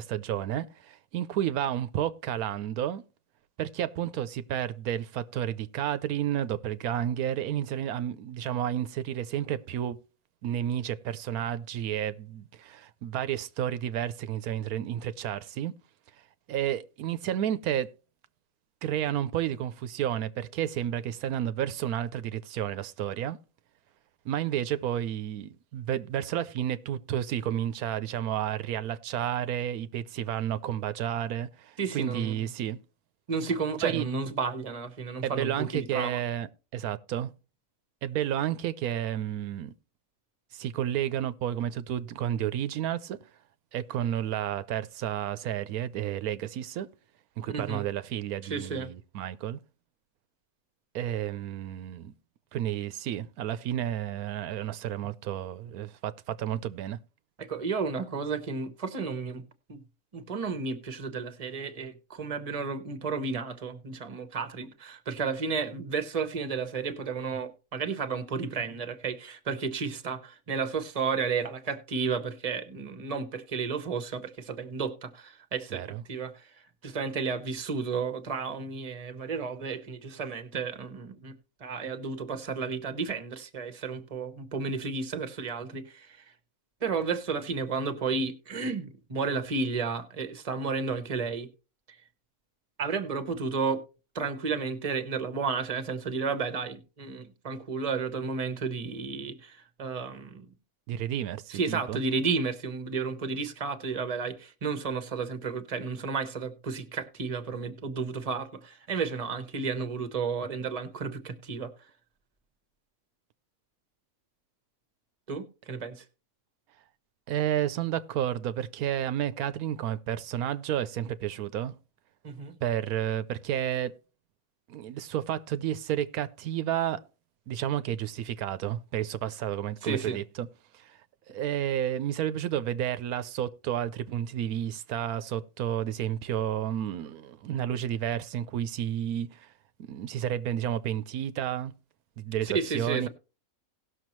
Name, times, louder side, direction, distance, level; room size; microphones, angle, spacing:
voice 1, 0.0-3.0 3.6-10.0 10.4-15.7 16.5-17.9 18.8-23.4 24.2-32.8 33.8-34.0 35.2-37.3 38.0-39.7 40.5-43.2 43.7-46.9 47.4-49.6 50.9-52.1 52.5-57.0 75.7-76.0 100.9-102.0 117.3-121.7 122.6-123.9 124.7-127.0 127.5-130.5 130.7-131.0 131.3-139.5 139.9-141.7 142.2-143.1, right 11 dB, 85° right, 1.1 m, -31 dB
voice 2, 31.8-32.3 33.3-36.2 47.5-47.8 48.4-48.9 57.4-59.4 59.7-59.8 60.1-75.8 76.1-76.6 76.8-81.3 81.6-86.3 86.8-91.5 92.8-93.8 94.1-100.5 101.5-111.7 115.3-116.0 122.2-122.6 129.8-130.2 142.4-143.1, right 5 dB, 30° right, 1.0 m, -32 dB
18.0 x 6.4 x 3.0 m
omnidirectional pair, 1.5 m